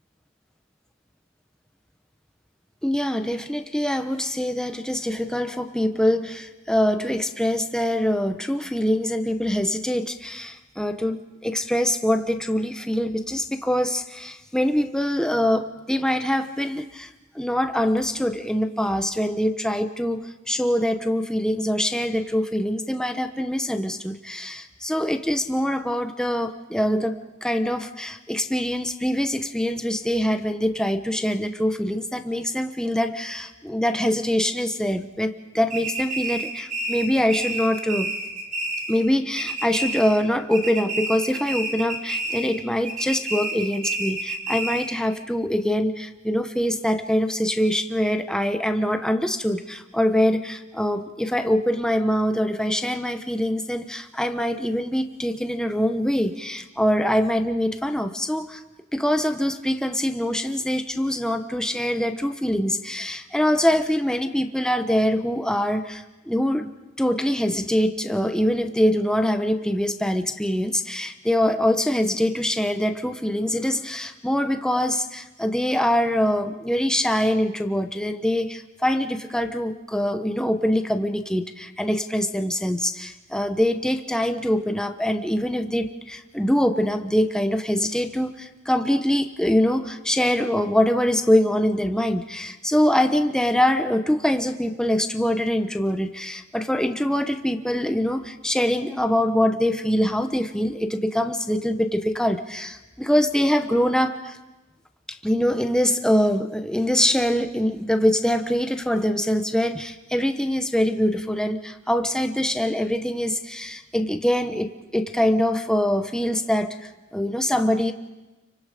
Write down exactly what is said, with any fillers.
Yeah, definitely. I would say that it is difficult for people uh, to express their uh, true feelings, and people hesitate uh, to express what they truly feel, which is because many people uh, they might have been not understood in the past when they tried to show their true feelings or share their true feelings. They might have been misunderstood. So it is more about the uh, the kind of experience previous experience which they had when they tried to share their true feelings, that makes them feel that that hesitation is there, but that makes them feel that maybe I should not uh, maybe I should uh, not open up, because if I open up, then it might just work against me. I might have to again, you know, face that kind of situation where I am not understood, or where um, if I open my mouth or if I share my feelings, then I might even be taken in a wrong way, or I might be made fun of. So because of those preconceived notions, they choose not to share their true feelings. And also I feel many people are there who are who totally hesitate, uh, even if they do not have any previous bad experience, they al- also hesitate to share their true feelings. It is more because uh, they are uh, very shy and introverted, and they find it difficult to uh, you know, openly communicate and express themselves. Uh, they take time to open up, and even if they do open up, they kind of hesitate to completely, you know, share uh, whatever is going on in their mind. So I think there are uh, two kinds of people, extroverted and introverted. But for introverted people, you know, sharing about what they feel, how they feel, it becomes a little bit difficult, because they have grown up, you know, in this uh, in this shell in the which they have created for themselves, where everything is very beautiful, and outside the shell everything is ag- again, it it kind of uh, feels that uh, you know, somebody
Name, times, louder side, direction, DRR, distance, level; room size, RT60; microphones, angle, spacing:
voice 1, 2.8-17.1 17.3-38.1 38.9-58.6 58.9-66.7 67.0-104.4 105.1-116.8 117.1-117.9, equal, 5° left, 7 dB, 1.0 m, -24 dB
sound 1, 35.7-39.1 39.3-40.2 40.5-42.6 42.8-45.0, right 2 dB, 40° right, 5.0 m, -29 dB
29.5 x 24.5 x 5.1 m, 1.1 s
head